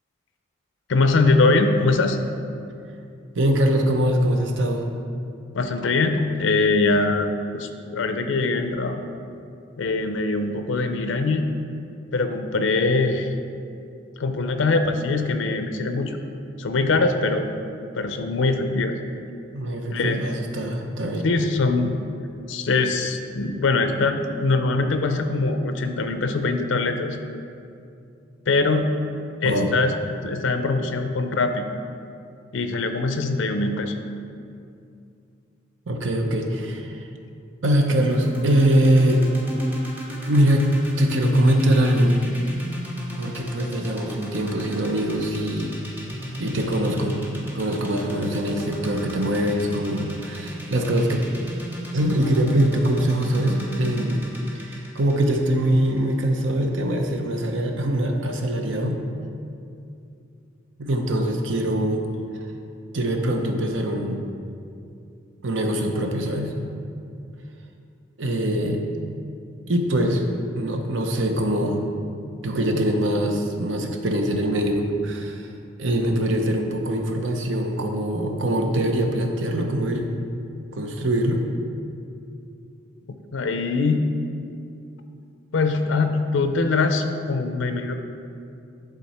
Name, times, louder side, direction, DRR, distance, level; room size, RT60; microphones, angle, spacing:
voice 1, 0.9-2.2 5.5-9.0 9.8-11.5 12.1-13.3 14.2-16.2 16.6-17.5 18.0-19.0 19.9-20.2 21.2-22.0 22.5-27.2 28.5-28.9 29.4-29.9 30.2-31.7 32.5-34.0 83.3-84.1 85.5-88.0, left 3 dB, 75° left, 7 dB, 0.5 m, -22 dB
voice 2, 3.3-4.9 19.5-21.3 29.4-29.7 35.9-37.1 37.6-39.3 40.3-40.7 41.0-42.3 43.2-45.7 46.4-47.2 47.5-51.2 51.9-54.3 54.5-59.0 60.8-62.0 62.9-64.2 65.4-66.5 68.2-68.8 69.7-70.2 70.5-71.9 72.4-75.5 75.8-80.0 80.7-81.4, right 1 dB, 80° right, 3 dB, 0.8 m, -23 dB
sound 1, 38.1-56.2, right 1 dB, 10° right, 1.0 m, -35 dB
10.5 x 3.8 x 4.2 m, 2.5 s
head